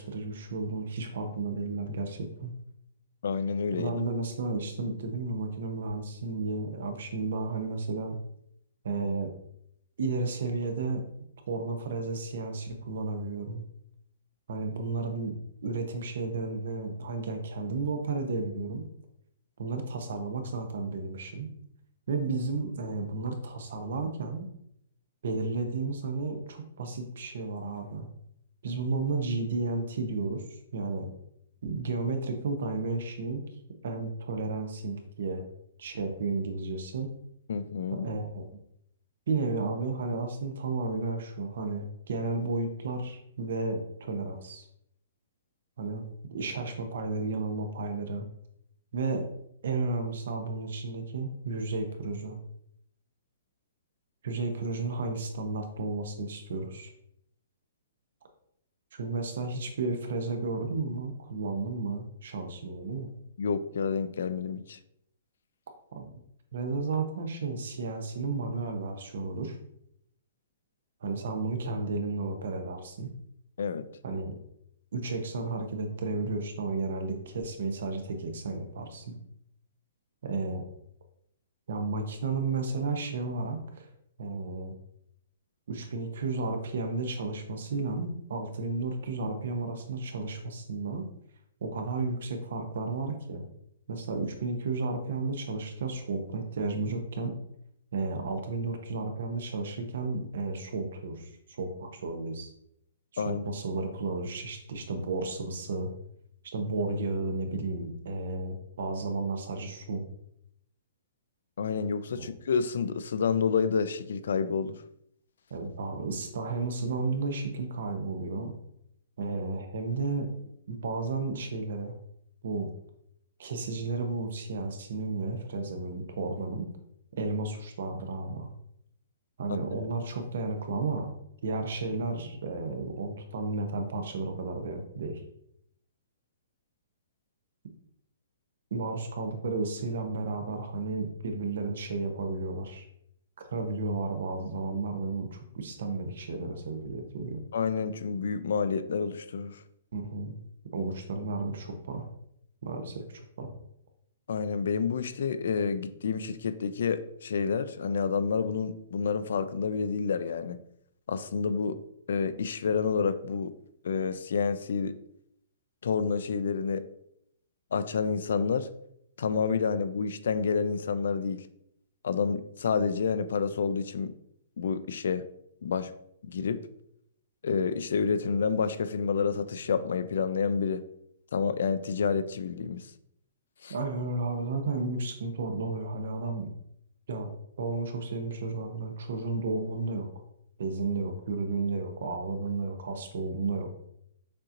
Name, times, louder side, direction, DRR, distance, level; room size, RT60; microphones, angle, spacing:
voice 1, 0.0-2.5 3.7-8.2 8.8-9.3 10.0-11.0 11.5-13.7 14.5-15.3 15.6-18.8 19.6-21.5 22.1-24.5 25.2-28.1 28.6-30.4 30.7-31.1 31.6-33.4 33.8-35.4 35.8-37.1 37.9-38.5 39.3-44.7 45.8-48.3 48.9-49.3 49.6-52.4 54.2-56.9 58.9-63.1 65.9-66.0 66.5-69.6 71.0-73.1 74.0-74.4 74.9-79.1 80.2-80.7 81.7-83.9 84.2-84.8 85.7-91.1 91.6-93.5 93.9-97.3 97.9-102.5 103.1-105.9 106.4-110.0 112.2-112.3 115.5-118.5 119.2-120.3 120.7-121.9 122.4-122.7 123.4-126.7 127.2-128.5 129.4-131.1 131.4-135.2 138.7-142.8 143.5-147.4 149.9-150.4 150.7-152.1 152.6-153.5 183.7-186.5 187.1-190.1 190.6-193.7, right 3 dB, 70° right, 5 dB, 0.8 m, -33 dB
voice 2, 3.2-3.9 37.5-38.1 63.4-64.8 73.6-73.9 103.2-103.4 111.6-114.8 129.5-129.6 147.5-149.6 154.3-160.6 161.1-161.8 162.1-163.5 163.8-165.0 165.8-166.8 167.7-168.7 169.2-171.4 172.0-174.1 174.6-175.2 175.6-175.9 176.2-176.6 177.4-180.8 181.3-182.9 183.6-183.7, left 5 dB, 75° left, 13 dB, 0.4 m, -29 dB
6.5 x 2.9 x 2.6 m, 0.73 s
hypercardioid pair, 165°, 0 cm